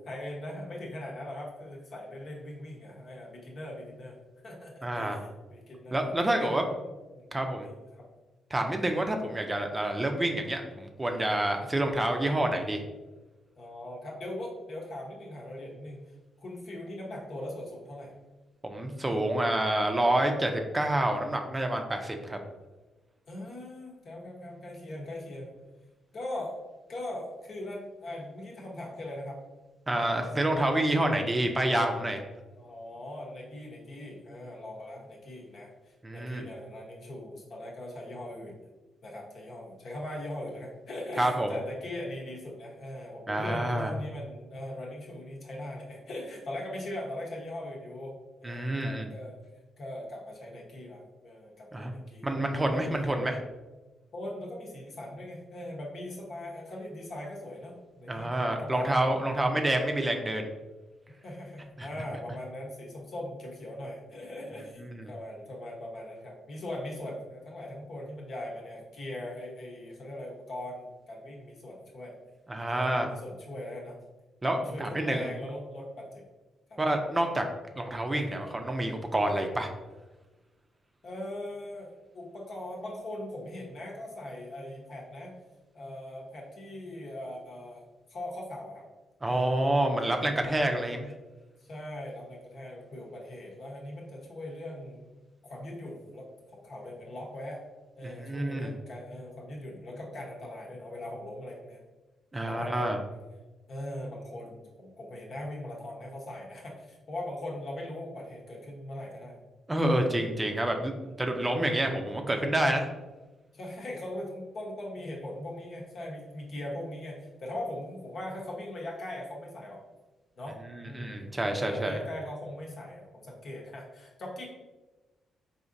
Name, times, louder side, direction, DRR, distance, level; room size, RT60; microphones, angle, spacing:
voice 1, 0.0-4.2 4.4-6.7 7.1-7.3 7.6-8.1 8.5-8.7 13.6-16.0 16.4-18.1 19.1-19.2 23.3-25.5 26.1-26.6 26.9-29.4 29.9-30.1 32.5-38.6 39.0-49.4 49.8-52.3 52.7-53.2 54.1-59.0 61.2-72.1 72.7-74.0 74.7-76.2 76.7-76.8 81.0-85.3 85.7-88.8 89.3-90.2 91.6-95.1 95.4-97.6 98.0-101.8 102.5-103.0 103.7-109.4 109.8-110.0 113.5-119.8 120.4-120.6 120.8-121.3 121.6-124.5, left 1 dB, 60° left, -2 dB, 0.9 m, -40 dB
voice 2, 4.8-5.2 5.9-6.6 7.3-7.7 8.5-12.8 18.6-22.4 29.9-32.2 36.0-36.4 41.2-41.5 43.3-43.9 48.4-49.1 51.7-51.9 52.2-53.3 58.1-60.5 61.8-61.9 64.9-65.0 72.5-73.1 74.4-75.3 76.8-77.4 77.8-79.7 89.2-91.1 98.0-98.7 102.3-103.0 109.7-112.9 120.7-122.0, right 1 dB, 20° right, 4 dB, 0.5 m, -28 dB
3.9 x 2.7 x 2.6 m, 1.2 s
supercardioid pair, 55°, 0 cm